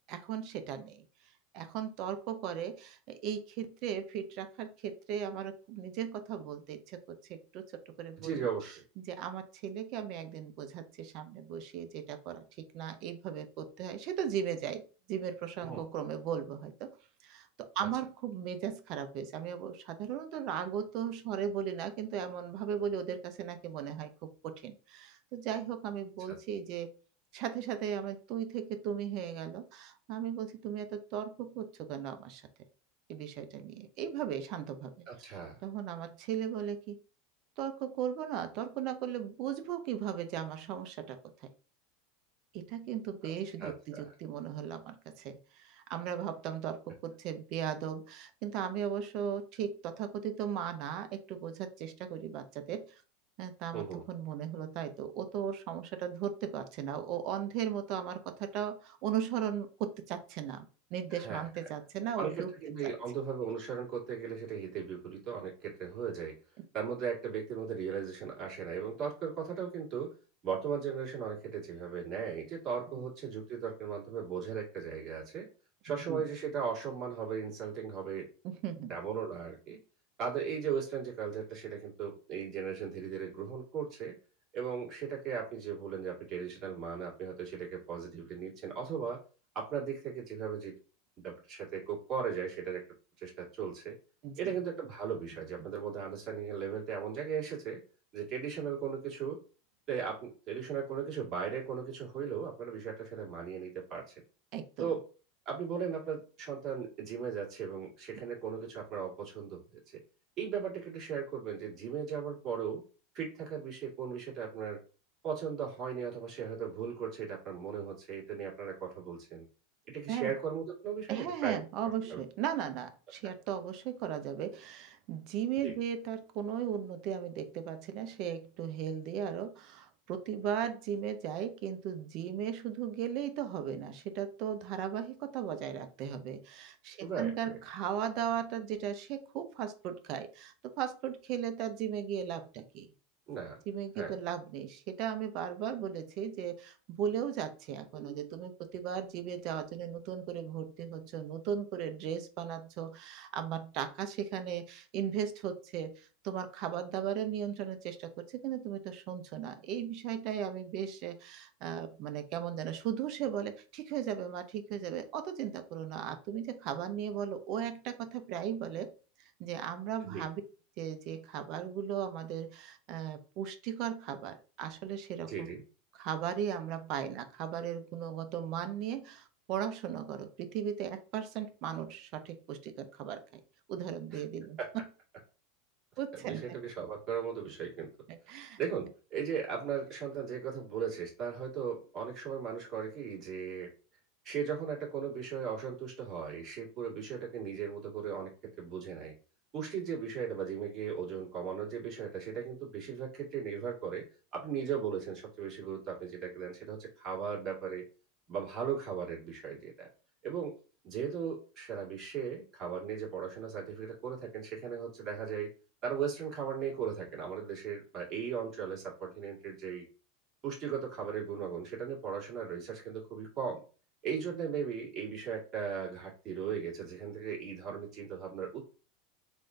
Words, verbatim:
এখন সেটা নেই। এখন তল্প পড়ে। এ এই ক্ষেত্রে ফিট রাখার ক্ষেত্রে আমার নিজের কথা বলতে ইচ্ছে করছে। একটু ছোট্ট করে জি, জি বলি অবশ্যই। যে, আমার ছেলেকে আমি একদিন বোঝাচ্ছি সামনে বসিয়ে যে, "এটা করা ঠিক না, এইভাবে করতে হয়।" সে তো জিমে যায়। জিমের প্রসঙ্গ হুম। ক্রমে বলব হয়তো। তো আমার আচ্ছা। খুব মেজাজ খারাপ হয়েছে। আমি অব সাধারণত রাগত স্বরে বলি না। কিন্তু এমনভাবে বলি ওদের কাছে নাকি মনে হয় খুব কঠিন। তো যাই হোক আমি আচ্ছা। বলছি যে সাথে, সাথে আমার তুই থেকে তুমি হয়ে গেল। আমি বলছি, "তুমি এত তর্ক করছো কেন আমার সাথে এই বিষয়টা নিয়ে?" এইভাবে শান্তভাবে। আচ্ছা। তখন আমার ছেলে বলে কি, "তর্ক করব না? তর্ক না করলে বুঝবো কিভাবে যে আমার সমস্যাটা কোথায়?" এটা কিন্তু বেশ আচ্ছা, যুক্তি, আচ্ছা। যুক্তি মনে হলো আমার কাছে। আমরা ভাবতাম তর্ক করছে, বেয়াদব। কিন্তু আমি অবশ্য ঠিক তথাকথিত মা না, একটু বোঝার চেষ্টা করি বাচ্চাদের। অ্যা তা হু, আমার হু। তখন মনে হলো তাই তো। ও তো ওর সমস্যাটা ধরতে পারছে না। ও অন্ধের মতো আমার কথাটা অনুসরণ করতে চাচ্ছে না। নির্দেশ হ্যাঁ, মানতে হ্যাঁ। চাচ্ছে না, ও অনেক ক্ষেত্রে যুক্তি কিন্তু এই চাচ্ছে। অন্ধভাবে অনুসরণ করতে গেলে সেটা হিতে বিপরীত অনেক ক্ষেত্রে হয়ে যায়। তার মধ্যে একটা ব্যক্তির মধ্যে রিয়ালাইজেশন আসে না এবং তর্কের কথাটাও কিন্তু বর্তমান জেনারেশন অনেক ক্ষেত্রে যেভাবে নেয় যে তর্ক হচ্ছে যুক্তিতর্কের মাধ্যমে বোঝার একটা জায়গা আছে। হুম, সবসময় যে সেটা অসম্মান হবে, ইনসাল্টিং হবে হুম, হুম, তেমনও না আরকি। তাদের এই যে ওয়েসটার্ন যে কালচারটা সেটা কিন্তু এই জেনারেশন ধীরে, ধীরে গ্রহণ করছে এবং সেটাকে আপনি যে বললেন যে আপনি ট্র্যাডিশনাল মা না, আপনি হয়তো সেটাকে পজিটিভলি নিচ্ছেন অথবা আপনার দিক থেকে যেভাবে যে ব্যাপারটার সাথে কোপ করা যায় সেটার একটা চেষ্টা চলছে। জি, এটা কিন্তু একটা ভালো বিষয় যে আপনাদের মধ্যে আন্ডারস্ট্যান্ডিং এর লেভেলটা এমন জায়গায় এসেছে যে ট্র্যাডিশনাল কোনো কিছু তে আপ ট্র্যাডিশনাল কোনো কিছু বাইরে কোনো কিছু হইলেও আপনারা বিষয়টার সাথে মানিয়ে নিতে পারছেন। তো একদম। আপনি বললেন আপনার সন্তান জিমে যাচ্ছে এবং সেখানে কোনো কিছু আপনার অপছন্দ হয়েছে। এই ব্যাপারটাকে একটু শেয়ার করবেন যে জিমে যাওয়ার পরেও ফিট থাকার বিষয়ে কোন বিষয়টা আপনার পছন্দ হয়নি অথবা সে হয়তো ভুল করছে এটা আপনার মনে হচ্ছে, এটা নিয়ে আপনারা কথা বলছেন। এটা কি হ্যাঁ, শেয়ার করার মতো কোনো বিষয় নাকি হ্যাঁ, হ্যাঁ, প্রাইভেট পার্সোনাল? অবশ্যই। না, না, না। আচ্ছা, শেয়ার তো অবশ্যই করা যাবে। জিমে জি। যেয়ে তার কোনোই উন্নতি আমি দেখতে পাচ্ছি না। সে একটু হেলদি আরো। প্রতিবার জিমে যায় কিন্তু জিমে শুধু গেলেই তো হবে না। সেটার তো ধারাবাহিকতা বজায় রাখতে হবে। রাইট, সেখানকার রাইট। খাওয়া-দাওয়াটা যেটা সে খুব ফাস্ট ফুড খায়। তো ফাস্ট ফুড খেলে তার জিমে গিয়ে লাভটা কি? না, জিমে গিয়ে হ্যাঁ, তো লাভ নেই। সেটা আমি বারবার বলেছি যে বলেও যাচ্ছি এখনো যে, "তুমি প্রতিবার জিমে যাওয়ার জন্য নতুন করে ভর্তি হচ্ছ, নতুন করে ড্রেস বানাচ্ছ। আমার টাকা সেখানে ইনভেস্ট হচ্ছে। তোমার খাবার-দাবারের নিয়ন্ত্রণের চেষ্টা করছি কিন্তু তুমি তো শুনছ না।" এই বিষয়টাই আমি বেশ এ আ মানে কেমন যেন শুধু সে বলে, "ঠিক হয়ে যাবে মা, ঠিক হয়ে যাবে। অত চিন্তা করো না। আর তুমি যে খাবার নিয়ে বলো" ও একটা কথা প্রায়ই বলে যে, "আমরা জি, ভাবি যে, যে খাবারগুলো আমাদের অ্যা পুষ্টিকর খাবার। আসলে জি, সেরকম জি। খাবারই আমরা পাই না। খাবারের গুণগত মান নিয়ে পড়াশোনা করো। পৃথিবীতে এক পারসেন্ট মানুষ সঠিক পুষ্টিকর খাবার খায়।" উদাহরণ দিয়ে দিলাম। বুঝছেন? বিষয়টা বেশ অবাক করার মতো বিষয় কিন্তু। দেখুন, এই যে আপনার সন্তান যে কথা বলেছে, তার হয়তো অনেক সময় মানুষ করে কি যে, সে যখন একটা কোনো বিষয়ে অসন্তুষ্ট হয়, সে পুরো বিষয়টাকে নিজের মতো করে অনেক ক্ষেত্রে বুঝে নেয়। পুষ্টির যে বিষয়টা বা জিমে গিয়ে ওজন কমানোর যে বিষয়টা, সেটা কিন্তু বেশিরভাগ ক্ষেত্রে নির্ভর করে আপনি নিজেও বলেছেন সবচেয়ে বেশি গুরুত্ব আপনি যেটাকে দেন, সেটা হচ্ছে খাওয়ার ব্যাপারে বা ভালো খাবারের বিষয় যেটা। এবং যেহেতু সারা বিশ্বে খাবার নিয়ে যে পড়াশোনা সার্টিফিকেট করে থাকেন, সেখানে হচ্ছে দেখা যায় তারা ওয়েস্টার্ন খাবার নিয়েই করে থাকেন। আমাদের দেশের বা এই অঞ্চলে সাবকন্টিনেন্টের যেই পুষ্টিগত খাবারের গুণাগুণ সেটা নিয়ে পড়াশোনার রিসার্চ কিন্তু খুবই কম। এইজন্যে মেবি এই বিষয়ে একটা ঘাটতি রয়ে গেছে যেখান থেকে এই ধরনের চিন্তাভাবনার উৎ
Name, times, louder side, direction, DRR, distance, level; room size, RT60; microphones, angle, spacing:
voice 1, 0.1-1.0 1.5-8.5 9.0-14.8 15.1-17.0 17.2-27.0 27.3-32.4 33.1-35.4 35.6-37.0 37.6-41.5 42.5-52.9 53.4-62.5 62.8-62.9 75.9-76.2 78.4-78.9 94.2-94.5 104.5-104.9 120.1-120.3 121.1-142.9 143.7-168.9 169.2-170.4 170.8-175.5 176.0-183.4 183.7-184.9 186.0-186.4 188.1-188.6, right 9 dB, 55° right, 9 dB, 0.6 m, -37 dB
voice 2, 8.2-8.7 15.6-15.8 26.3-26.4 35.1-35.6 43.6-44.1 53.7-54.0 61.1-61.4 62.2-66.4 66.7-70.1 70.4-75.5 75.8-78.3 78.9-79.8 80.2-84.1 84.5-89.2 89.5-90.7 91.2-92.8 93.2-94.0 94.4-97.8 98.1-99.4 99.9-104.1 104.8-105.0 105.5-109.8 110.4-112.8 113.1-114.8 115.2-119.4 119.9-121.6 122.1-122.2 125.6-125.7 137.0-137.5 143.3-143.6 143.9-144.1 170.1-170.3 175.3-175.6 184.6-184.7 186.1-187.9 188.3-193.7 194.2-198.3 198.6-199.1 199.5-204.0 204.3-207.8 208.3-209.9 210.2-210.6 210.8-215.5 215.8-219.8 220.4-223.6 224.0-228.6, right 7 dB, 40° right, -3 dB, 2.0 m, -37 dB
3.4 x 2.6 x 3.7 m, 0.36 s
hypercardioid pair, 105°, 0 cm